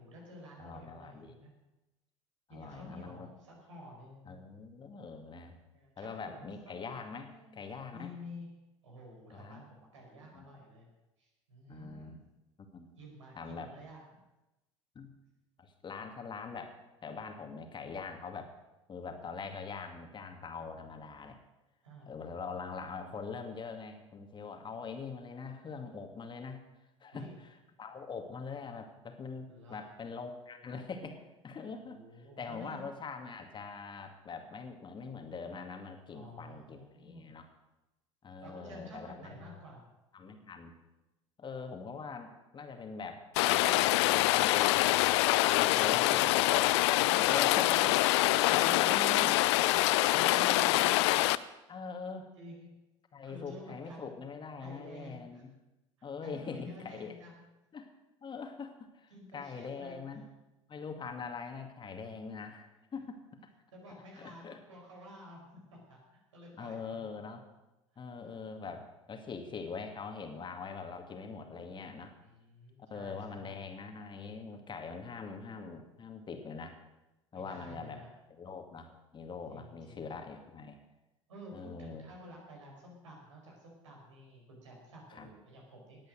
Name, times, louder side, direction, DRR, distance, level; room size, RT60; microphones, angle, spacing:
voice 1, 0.0-1.5 2.5-4.4 5.7-6.5 7.2-7.6 7.9-8.5 8.8-10.8 11.2-12.3 13.0-14.2 21.8-22.1 27.1-27.4 29.5-29.8 31.8-32.9 36.1-37.3 38.4-39.8 47.1-47.8 52.4-52.7 53.2-54.1 54.6-55.4 56.0-57.4 59.1-60.0 63.7-67.0 68.2-68.4 72.2-73.7 77.3-78.1 79.5-80.2 81.3-86.1, equal, 75° right, -1 dB, 4.9 m, -51 dB
voice 2, 0.6-1.3 2.5-3.3 4.3-5.5 6.0-8.1 9.3-9.6 10.3-10.5 11.7-12.2 12.7-12.9 13.4-13.7 15.0-15.1 15.6-16.8 17.0-18.5 18.9-21.4 22.1-26.6 27.0-27.3 27.8-31.2 31.4-32.0 32.4-37.5 38.2-39.6 40.1-40.8 41.4-45.1 45.5-46.7 47.2-47.9 48.5-51.0 51.7-52.4 53.1-55.5 56.0-57.2 57.7-57.9 58.2-60.2 60.7-63.5 64.2-64.6 66.6-67.4 68.0-72.1 72.9-76.8 77.3-78.0 78.3-80.8 81.5-82.0 85.1-85.3, left 5 dB, 30° left, 5 dB, 2.3 m, -43 dB
Rain, 43.4-51.4, left 17 dB, 60° left, 0.5 m, -25 dB
19.0 x 9.2 x 6.4 m, 0.99 s
figure-of-eight pair, 70°, 16 cm